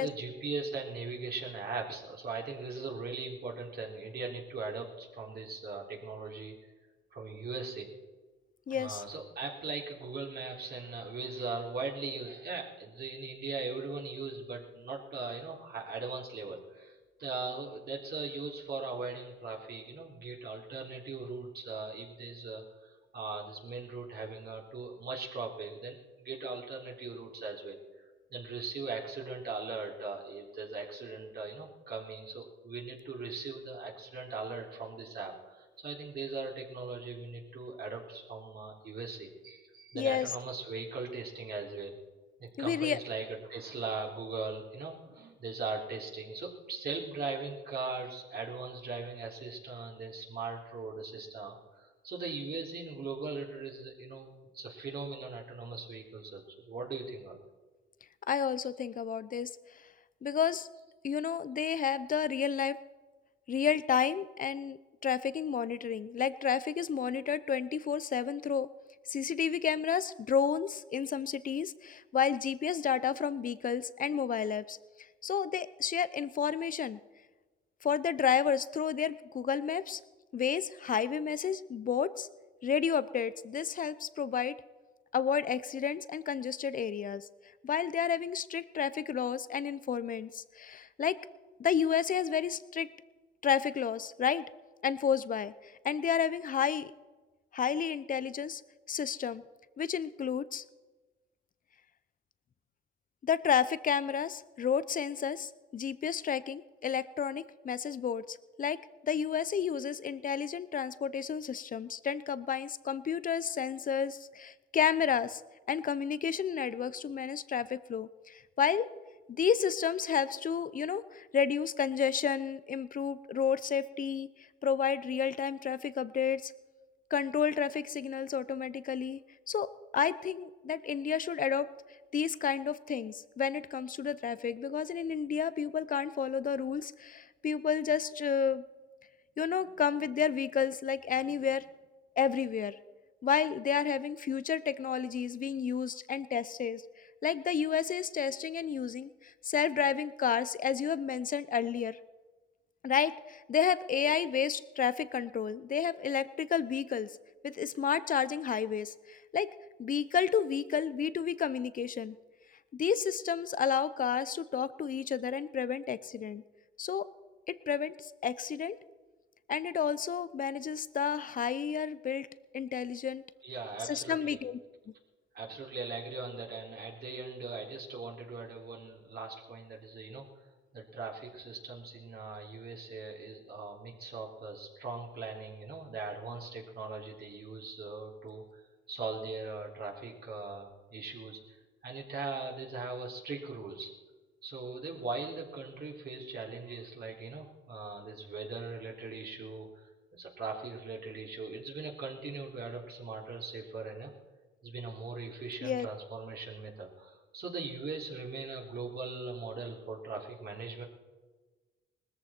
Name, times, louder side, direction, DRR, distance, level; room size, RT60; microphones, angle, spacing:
voice 1, 0.0-6.5 7.1-7.9 8.7-26.0 26.2-27.8 28.3-42.0 42.4-54.3 54.5-57.4 173.4-174.4 175.3-180.2 180.7-188.4 188.9-191.6 191.8-193.9 194.4-204.1 204.6-210.8, right 4 dB, 55° right, -1 dB, 3.8 m, -40 dB
voice 2, 8.7-9.0 39.9-40.3 42.6-43.0 58.3-59.5 60.2-60.7 61.0-62.8 63.5-68.7 69.1-74.8 75.2-77.0 77.8-80.0 80.3-82.3 82.6-84.5 85.1-87.3 87.6-91.2 91.6-92.9 93.4-94.4 94.8-96.9 97.5-98.6 98.9-99.4 99.8-100.6 103.3-108.8 109.0-115.4 115.7-118.9 119.4-124.3 124.6-126.5 127.1-129.2 129.5-131.7 132.1-138.6 139.4-141.6 142.2-142.7 143.2-146.8 147.2-152.0 152.8-157.2 157.4-159.5 159.8-162.2 162.7-166.4 166.8-167.1 167.5-168.8 169.5-172.3 172.5-173.2 173.8-174.6 205.6-205.9, left 7 dB, 45° left, 17 dB, 0.7 m, -31 dB
19.5 x 14.0 x 4.4 m, 1.3 s
cardioid pair, 90°, 20 cm